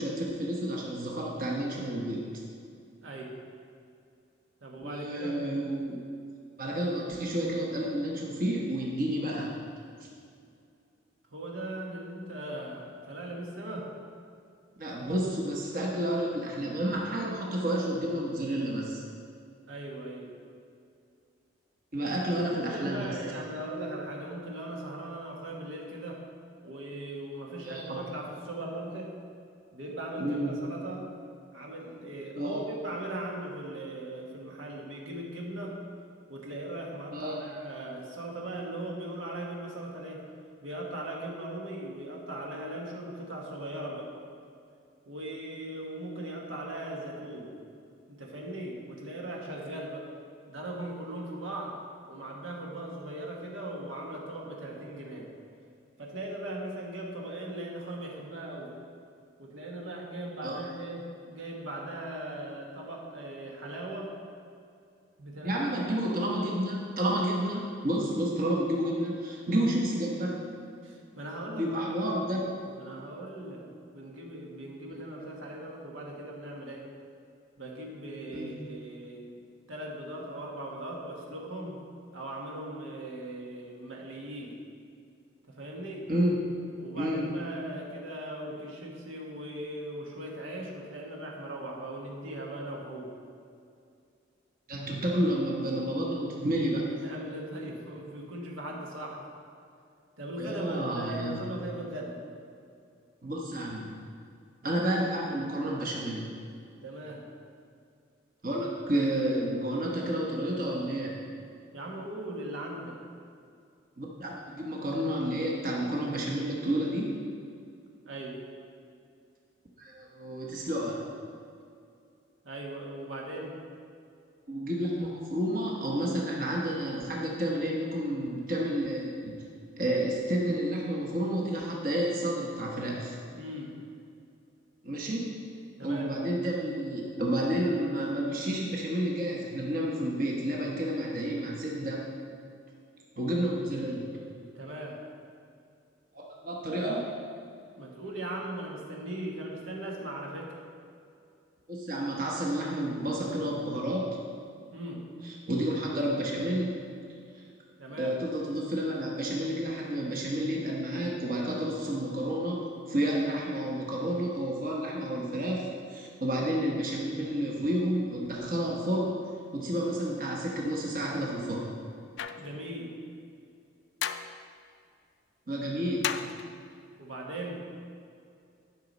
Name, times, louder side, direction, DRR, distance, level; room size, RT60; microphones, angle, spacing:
voice 1, 0.0-2.2 4.8-6.0 6.6-9.6 14.8-19.0 21.9-23.2 27.6-28.0 30.2-30.6 32.4-32.6 37.1-37.4 60.4-60.6 65.4-70.4 71.6-72.4 74.9-75.0 78.3-78.5 86.1-86.4 86.9-87.3 94.7-96.9 100.4-101.4 103.2-104.0 104.6-106.4 108.4-111.2 114.0-117.2 119.8-121.1 124.5-129.3 129.8-133.2 134.8-135.4 135.8-142.1 143.2-144.2 146.1-147.2 151.7-154.2 155.2-156.7 157.3-157.4 158.0-162.6 162.9-169.1 169.5-171.7 175.5-176.2, right 1 dB, 45° right, -2 dB, 1.0 m, -30 dB
voice 2, 3.0-3.4 4.6-5.3 11.3-13.9 19.7-20.3 22.4-26.2 26.6-29.1 29.7-31.1 31.5-35.8 36.3-40.2 40.6-44.1 45.1-47.5 48.1-50.0 50.5-51.7 52.1-55.3 56.0-58.7 59.4-64.1 65.2-65.7 68.2-68.3 70.8-76.8 77.6-79.4 79.7-81.8 82.1-84.6 85.5-86.1 86.8-93.1 97.0-99.2 100.2-102.2 106.8-107.3 111.7-113.0 118.0-118.4 122.4-123.6 133.3-133.7 135.8-136.1 144.5-145.0 147.7-150.6 154.7-155.0 157.8-158.2 172.4-172.9 177.0-177.6, right 1 dB, 85° right, -1 dB, 1.4 m, -39 dB
sound 1, 172.2-172.5 174.0-174.4 176.0-176.6, left 8 dB, 65° left, 0.3 m, -33 dB
11.0 x 6.0 x 4.1 m, 2.4 s
head